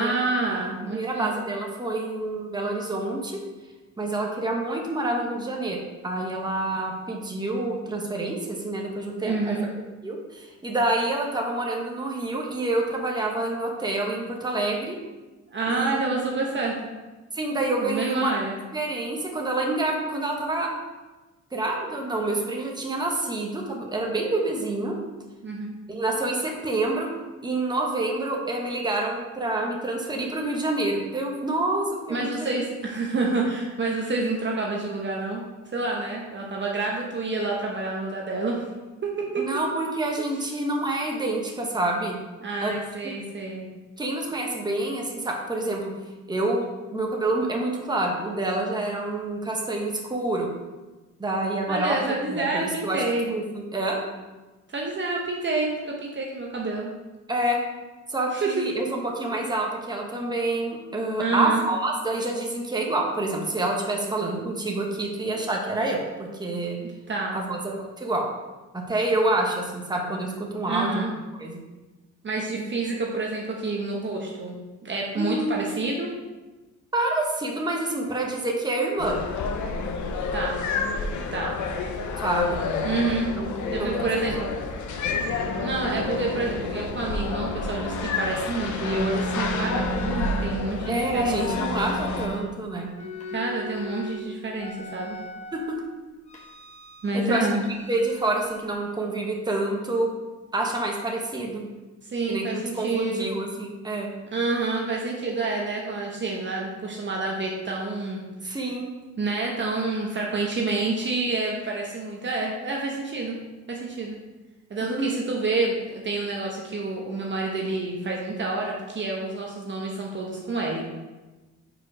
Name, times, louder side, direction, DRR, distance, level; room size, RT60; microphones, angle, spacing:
voice 1, 0.0-1.3 9.2-9.7 15.5-16.8 17.8-18.6 25.4-25.7 32.1-35.4 35.7-38.6 39.0-39.4 42.4-43.7 51.7-53.3 54.7-56.9 58.4-58.6 61.2-61.6 67.1-67.4 70.7-71.1 72.2-74.6 74.8-76.1 80.3-80.6 81.3-81.5 82.8-83.3 83.7-84.5 85.6-91.4 93.3-95.2 97.0-97.6 102.1-103.4 104.3-108.6 109.2-113.4 113.7-114.2 114.7-120.8, right 3 dB, 40° right, -1 dB, 1.0 m, -28 dB
voice 2, 0.9-3.4 4.0-9.6 10.0-15.0 15.7-15.9 17.3-18.3 18.7-20.7 21.5-24.9 25.9-27.1 27.4-32.5 39.4-42.2 42.6-42.7 43.0-43.1 44.0-45.9 46.3-46.6 46.9-50.5 51.2-53.0 53.3-54.0 57.3-57.6 58.1-66.8 67.3-68.2 68.7-71.1 71.4-71.6 72.5-72.6 75.1-75.8 76.9-79.2 82.2-82.6 83.3-84.2 90.9-92.9 95.5-95.6 97.1-97.5 97.9-100.1 100.5-101.6 102.3-104.1 108.4-108.9 114.8-115.1, right 2 dB, 15° right, 0 dB, 1.2 m, -27 dB
sound 1, 79.0-92.3, left 4 dB, 75° left, 0.7 m, -30 dB
sound 2, 84.7-88.3 88.8-90.9 91.4-92.6 92.9-94.2 94.6-95.8 96.3-97.2 97.4-98.6, right 1 dB, 25° left, 1.7 m, -35 dB
5.0 x 4.4 x 4.9 m, 1.2 s
cardioid pair, 90°, 30 cm